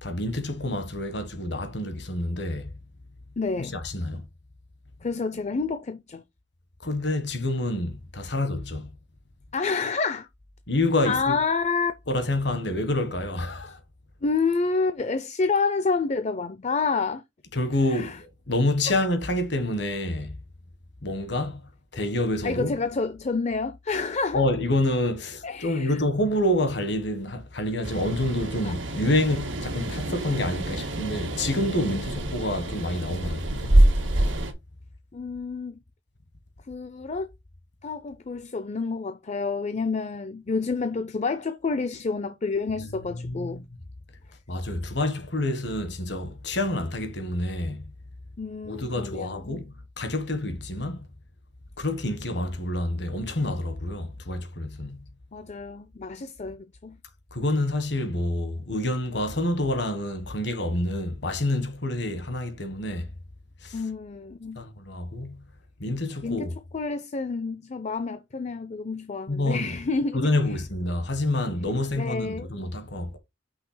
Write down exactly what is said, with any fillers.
다 민트 초코 맛으로 해가지고 나왔던 적이 있었는데 혹시 네. 아시나요? 그래서 제가 행복했죠. 그런데 지금은 다 사라졌죠. 이유가 있을 아, 거라 생각하는데 왜 그럴까요? 음, 싫어하는 사람들이 더 많다. 결국 너무 취향을 타기 때문에 뭔가 아, 이거 대기업에서도 제가 줬 줬네요. 어 이거는 좀 이것도 호불호가 갈리는 하- 갈리긴 하지만 어느 정도 좀 유행을 잠깐 탔었던 게 아닐까 싶은데 지금도 민트 초코가 좀 많이 나오나요? 음, 그렇다고 볼 수 없는 것 같아요. 왜냐면 요즘엔 또 두바이 초콜릿이 워낙 또 유행했어가지고. 맞아요. 두바이 초콜릿은 진짜 취향을 안 타기 때문에 음, 모두가 맞아요. 좋아하고 가격대도 있지만 그렇게 인기가 많을 줄 몰랐는데 엄청나더라고요. 두바이 초콜릿은. 맞아요. 맛있어요, 그쵸? 그거는 사실 뭐 의견과 선호도랑은 관계가 없는 맛있는 초콜릿의 하나이기 때문에 음, 다는 걸로 하고 민트 민트 초코 초콜릿은 저 마음이 아프네요. 너무 좋아하는데. 한번 도전해 보겠습니다. 하지만 너무 센 거는 네. 도전 못할 것 같고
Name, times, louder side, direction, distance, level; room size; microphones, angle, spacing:
voice 1, 0.0-2.8 3.6-4.2 6.8-8.9 10.7-11.4 12.1-13.8 17.5-20.3 21.0-22.8 24.3-33.7 42.9-43.6 44.5-47.8 48.6-51.1 51.8-55.0 57.3-63.1 63.6-63.8 64.5-65.4 65.8-66.5 69.3-69.8 70.1-73.2, left 1 dB, 65° left, 1.4 m, -28 dB
voice 2, 3.4-3.8 5.0-6.2 9.5-10.3 11.1-11.9 14.2-17.2 17.9-18.1 22.4-24.4 25.4-26.0 28.6-28.7 35.1-35.8 36.7-37.3 37.8-43.6 48.4-49.6 55.3-57.0 63.7-64.6 66.2-66.5 66.7-70.3 72.0-72.5, left 4 dB, 35° left, 0.5 m, -28 dB
sound 1, 27.8-34.5, right 1 dB, 90° right, 1.6 m, -26 dB
5.6 x 3.2 x 5.6 m
head